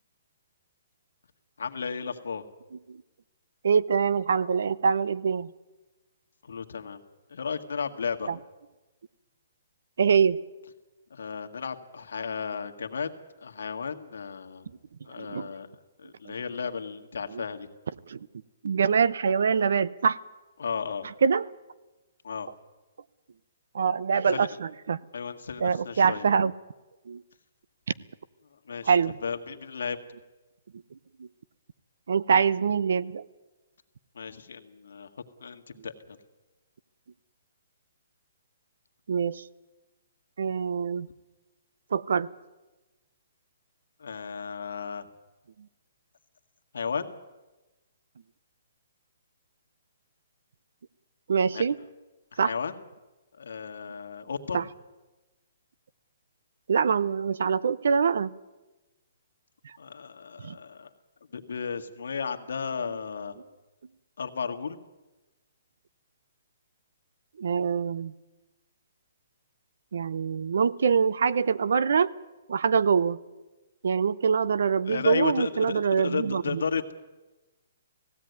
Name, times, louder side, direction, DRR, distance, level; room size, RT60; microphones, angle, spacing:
voice 1, 1.6-2.4 6.4-7.0 7.3-8.3 11.1-13.1 13.4-14.6 15.1-15.7 16.0-17.7 20.6-21.1 22.2-22.5 24.3-24.5 25.1-26.3 28.7-28.9 29.2-30.0 34.2-35.1 35.4-36.2 44.0-45.1 46.7-47.2 51.5-51.6 52.3-52.7 53.4-54.6 59.8-60.9 61.3-63.3 64.2-64.8 74.9-76.9, left 6 dB, 85° left, 6 dB, 1.9 m, -34 dB
voice 2, 3.6-5.5 8.3-8.4 10.0-10.4 15.2-15.5 16.3-16.4 17.3-17.4 18.1-18.2 18.6-20.2 21.2-21.5 23.7-25.0 25.6-26.5 27.1-27.2 28.9-29.1 32.1-33.2 39.1-39.4 40.4-41.1 41.9-42.3 51.3-51.8 52.4-52.5 54.5-54.6 56.7-58.3 60.4-60.6 67.4-68.1 69.9-72.1 72.5-73.2 73.8-76.6, right 6 dB, 65° right, 19 dB, 0.7 m, -24 dB
18.0 x 16.0 x 9.4 m, 1.1 s
hypercardioid pair, 175°, 0 cm